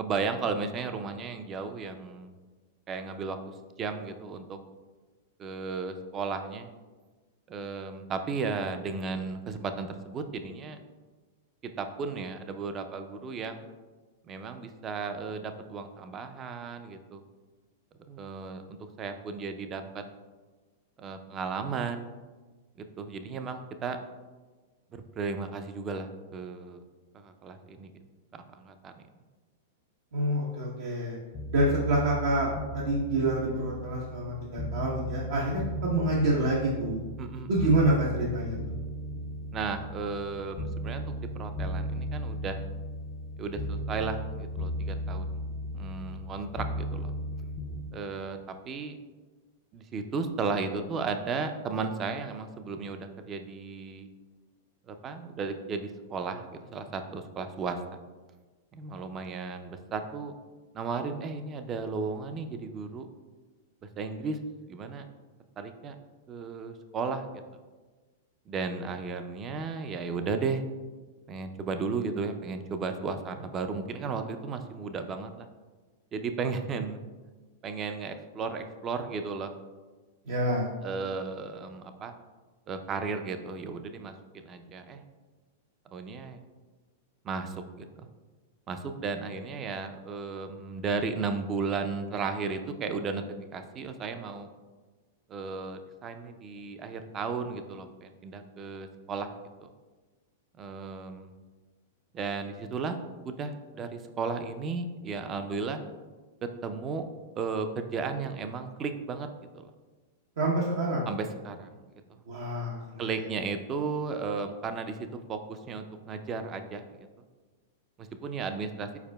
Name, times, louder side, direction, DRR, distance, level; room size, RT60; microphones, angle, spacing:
voice 1, 0.0-2.3 2.9-3.4 3.8-4.6 5.4-6.7 7.5-10.8 11.6-13.7 14.3-17.2 18.1-20.0 21.0-22.1 23.0-24.0 24.9-26.8 27.1-27.9 28.3-28.9 37.2-37.5 39.5-42.6 43.4-45.4 45.7-47.1 47.9-49.0 49.7-54.1 54.9-57.8 58.7-60.3 60.7-63.1 64.0-64.4 64.7-65.0 65.6-66.0 66.3-67.4 68.5-70.6 71.3-75.5 76.1-77.0 77.6-79.5 80.8-82.1 82.7-85.0 85.9-86.4 87.2-88.1 88.7-93.2 93.5-94.5 95.3-99.7 100.6-101.4 102.1-103.0 103.2-105.8 106.6-107.1 107.4-109.3 109.5-109.7 111.1-111.7 113.0-115.0 115.3-117.1 118.0-118.9, right 4 dB, 30° right, 8 dB, 0.4 m, -34 dB
voice 2, 30.1-31.2 31.5-37.0 37.5-38.6 80.3-80.7 110.4-111.0 112.3-113.1, right 1 dB, 70° right, -5 dB, 0.7 m, -27 dB
sound 1, 31.3-47.9, equal, 35° left, 0.4 m, -36 dB
4.7 x 4.5 x 2.2 m, 1.3 s
hypercardioid pair, 110°, 0 cm